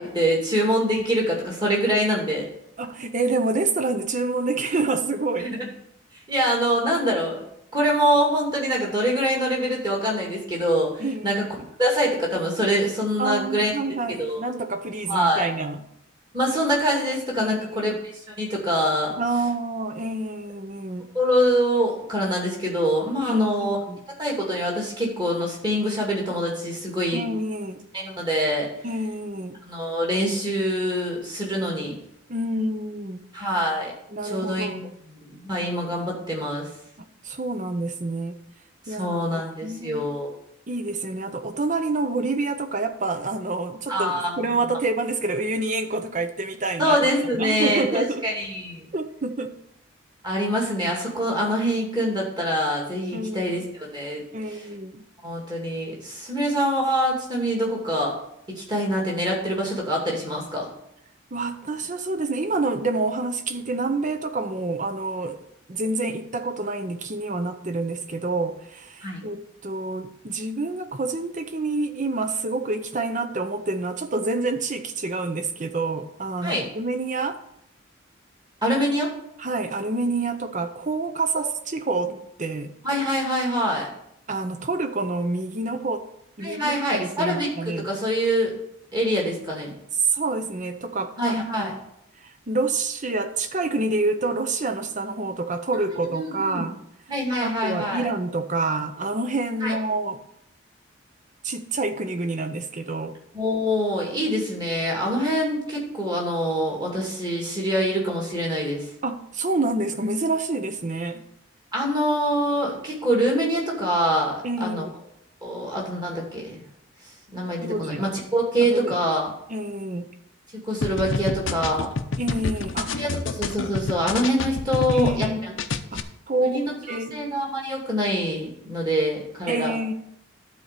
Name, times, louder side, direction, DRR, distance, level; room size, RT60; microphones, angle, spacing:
voice 1, 0.0-2.5 5.4-5.7 6.3-7.4 7.7-11.4 11.8-13.7 14.1-14.5 15.1-15.5 16.3-17.9 18.4-19.2 21.1-23.8 24.2-27.2 27.9-28.7 29.6-31.9 33.3-33.9 34.2-36.7 38.9-40.3 43.9-44.5 46.8-48.9 50.2-54.2 55.2-58.1 58.5-60.7 69.0-69.2 76.4-76.7 78.6-79.1 82.8-83.9 86.4-88.5 88.9-89.7 91.2-91.7 96.0-96.7 97.1-98.0 99.6-99.8 103.3-108.9 111.7-114.8 115.4-116.6 117.3-119.3 120.6-121.9 123.0-125.3 126.4-126.7 127.1-129.7, equal, 20° right, -2 dB, 2.6 m, -25 dB
voice 2, 2.8-5.5 11.0-11.4 13.2-15.8 17.4-18.0 19.2-21.1 23.3-24.0 27.1-27.8 28.8-29.6 32.3-33.2 34.1-34.9 37.2-38.4 38.9-40.1 40.7-47.0 47.3-48.2 48.9-49.6 53.1-53.7 54.3-55.0 61.3-77.4 79.4-82.7 84.3-86.1 86.4-87.9 90.1-91.8 92.2-96.8 97.4-100.2 101.4-103.2 109.0-111.3 114.4-114.9 117.6-118.1 118.6-118.9 119.5-120.1 122.2-122.9 124.9-125.6 125.9-126.6 126.9-127.2 129.5-129.9, right 2 dB, 40° right, 8 dB, 0.8 m, -28 dB
sound 1, 120.8-125.3 125.6-126.0, left 4 dB, 70° left, 0.7 m, -27 dB
12.0 x 4.4 x 6.8 m, 0.76 s
head